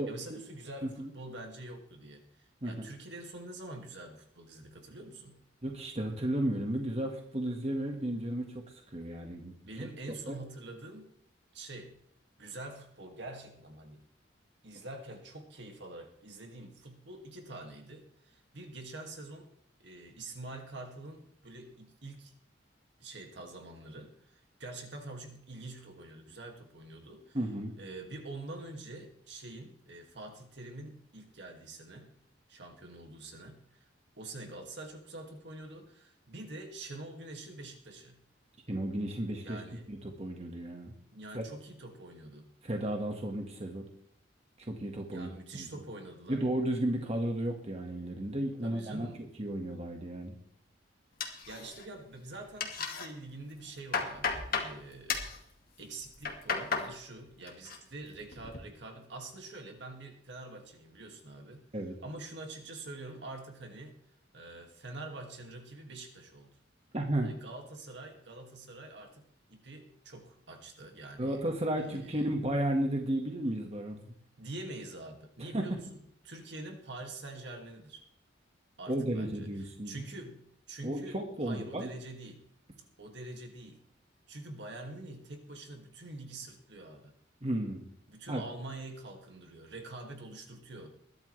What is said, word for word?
Ya mesela üstü güzel bir futbol bence yoktu diye. Hı Yani hı. Türkiye'de en son ne zaman güzel bir futbol izledik hatırlıyor musun? Yok işte hatırlamıyorum ve güzel futbol izleyemiyorum. Benim canımı çok sıkıyor yani. Benim en son Futbolda hatırladığım şey güzel futbol gerçekten ama hani izlerken çok keyif alarak izlediğim futbol iki taneydi. Bir geçen sezon e, İsmail Kartal'ın böyle ilk, ilk şey ta zamanları gerçekten Fenerbahçe çok ilginç bir top oynuyordu. Güzel bir top oynuyordu. hı hı. E, bir ondan önce şeyin e, Fatih Terim'in ilk geldiği sene şampiyon olduğu sene o sene Galatasaray çok güzel top oynuyordu. Bir de Şenol Güneş'in Beşiktaş'ı. Şenol Güneş'in Beşiktaş çok Yani iyi top oynuyordu ya. yani Fe- çok iyi top oynuyordu. Feda'dan sonraki sezon çok iyi top Yani oynuyordu. müthiş top Ve oynadılar. doğru düzgün bir kadro da yoktu yani ellerinde. Tabii Ona rağmen canım. çok iyi oynuyorlardı yani. Ya işte ya zaten Türkiye Ligi'nde bir şey var abi. Ee, eksiklik olan da şu. Ya bizde rekabet, rekabet. Aslında şöyle ben bir Fenerbahçeliyim biliyorsun abi. Evet. Ama şunu açıkça söylüyorum artık hani e, Fenerbahçe'nin rakibi Beşiktaş oldu. Hani Galatasaray Galatasaray artık ipi çok açtı yani. Galatasaray e, Türkiye'nin Bayern'idir diyebilir miyiz Baran? Diyemeyiz abi. Niye biliyor musun? Türkiye'nin Paris Saint-Germain'idir O artık derece bence. diyorsun. Çünkü O çünkü çok hayır oldu o bak. derece değil. O derece değil. Çünkü Bayern Münih tek başına bütün ligi sırtlıyor abi. Hmm. Bütün Ha, Almanya'yı kalkındırıyor. Rekabet oluşturtuyor.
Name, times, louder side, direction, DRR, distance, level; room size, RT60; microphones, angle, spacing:
voice 1, 0.0-5.4 9.7-11.1 11.5-12.0 12.4-14.0 14.6-19.5 19.8-22.4 23.0-27.4 27.8-32.1 32.5-33.9 34.2-38.2 39.4-39.9 41.1-42.5 45.1-46.4 48.6-49.2 51.5-55.2 55.8-61.6 62.0-64.0 64.3-66.6 67.2-71.4 71.8-72.3 74.4-78.0 78.8-81.2 81.4-82.4 83.0-83.8 84.3-87.1 88.1-90.9, right 2 dB, 60° right, 3 dB, 2.4 m, -46 dB
voice 2, 0.8-1.1 2.6-2.9 5.6-9.5 10.3-10.4 27.3-27.8 38.7-39.6 39.9-40.9 41.3-41.4 42.6-43.9 44.6-45.7 46.3-49.1 49.4-50.3 61.7-61.9 66.9-67.4 71.2-74.1 75.4-75.8 78.9-79.9 80.8-81.9 87.4-87.9 88.3-88.4, right 1 dB, 35° right, 2 dB, 1.7 m, -33 dB
sound 1, 51.2-52.0 52.3-53.1 53.5-54.7 55.1-55.4 56.0-56.9 57.3-57.8 58.1-58.6, left 5 dB, 50° left, 2.2 m, -34 dB
21.5 x 12.0 x 3.4 m, 0.69 s
head